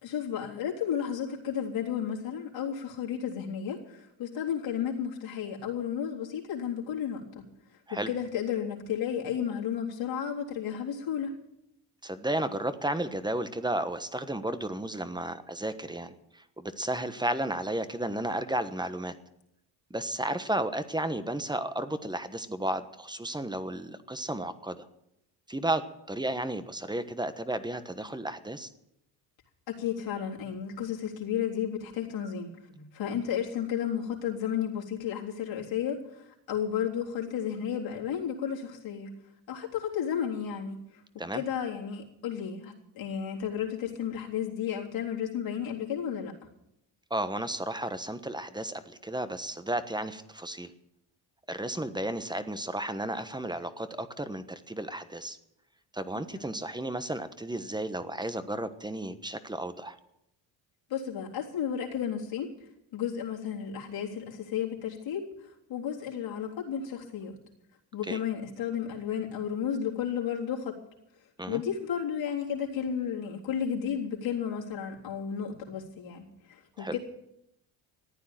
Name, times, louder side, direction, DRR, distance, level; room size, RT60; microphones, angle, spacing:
voice 1, 0.0-7.4 7.9-11.3 29.7-39.1 39.5-40.8 41.3-46.3 56.3-56.5 60.9-62.5 62.9-65.3 65.7-67.4 67.9-70.8 71.5-77.0, left 8 dB, 70° left, -2 dB, 3.6 m, -33 dB
voice 2, 12.0-19.1 19.9-24.8 25.5-28.7 41.2-41.4 47.1-50.7 51.5-55.4 55.9-60.0 68.1-68.2 71.4-71.6 76.8-76.9, right 1 dB, 10° right, 11 dB, 1.2 m, -33 dB
14.5 x 9.4 x 9.1 m, 0.80 s
supercardioid pair, 85°, 47 cm